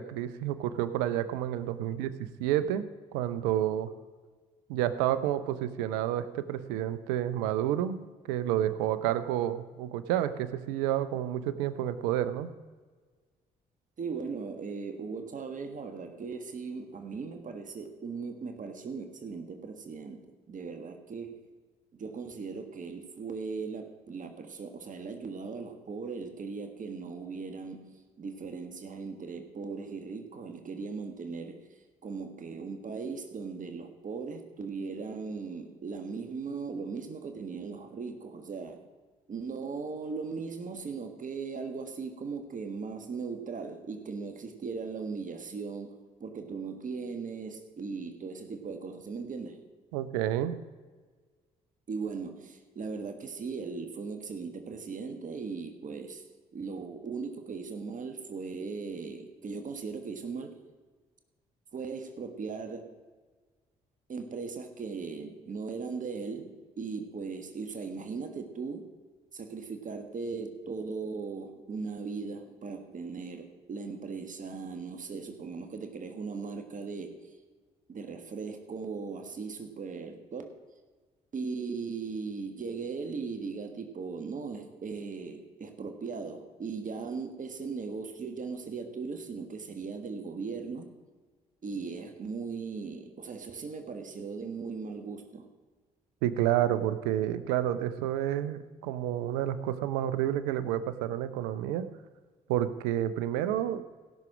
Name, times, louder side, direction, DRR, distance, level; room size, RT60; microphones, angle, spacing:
voice 1, 0.0-2.8 3.1-3.9 4.7-8.0 8.3-12.5 49.9-50.6 96.2-101.9 102.5-103.8, right 12 dB, 85° right, 13 dB, 0.7 m, -30 dB
voice 2, 14.0-21.4 21.9-38.9 39.3-49.7 51.9-56.2 56.5-60.6 61.7-63.0 64.1-68.9 69.3-77.4 77.9-80.5 81.3-91.0 91.6-95.5, right 4 dB, 50° right, 6 dB, 1.5 m, -38 dB
16.5 x 6.3 x 6.1 m, 1.4 s
hypercardioid pair, 50°, 17 cm